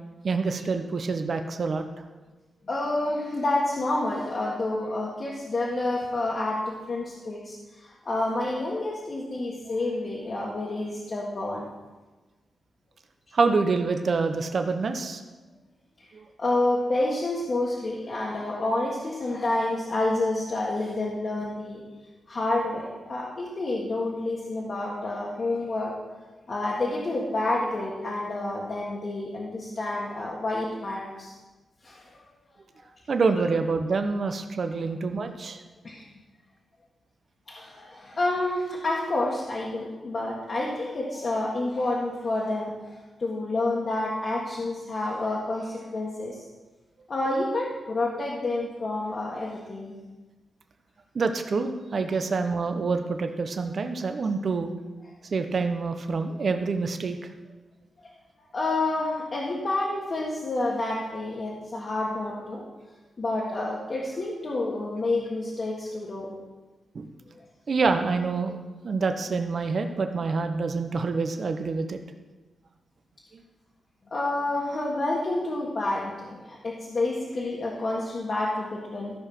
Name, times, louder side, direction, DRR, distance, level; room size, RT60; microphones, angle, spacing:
voice 1, 0.2-1.8 13.3-15.2 16.1-16.2 33.1-35.6 51.1-54.7 55.3-57.2 66.9-67.1 67.7-68.6 68.8-72.0 73.3-73.4, right 4 dB, 50° right, 6 dB, 0.8 m, -26 dB
voice 2, 2.7-11.7 16.4-21.8 22.3-25.9 26.5-31.3 31.8-32.1 35.8-36.0 37.5-42.8 43.2-46.3 47.1-49.9 58.5-62.6 63.2-66.3 74.1-79.1, left 2 dB, 45° left, -4 dB, 1.6 m, -29 dB
14.0 x 4.9 x 6.1 m, 1.2 s
wide cardioid pair, 100°, 0 cm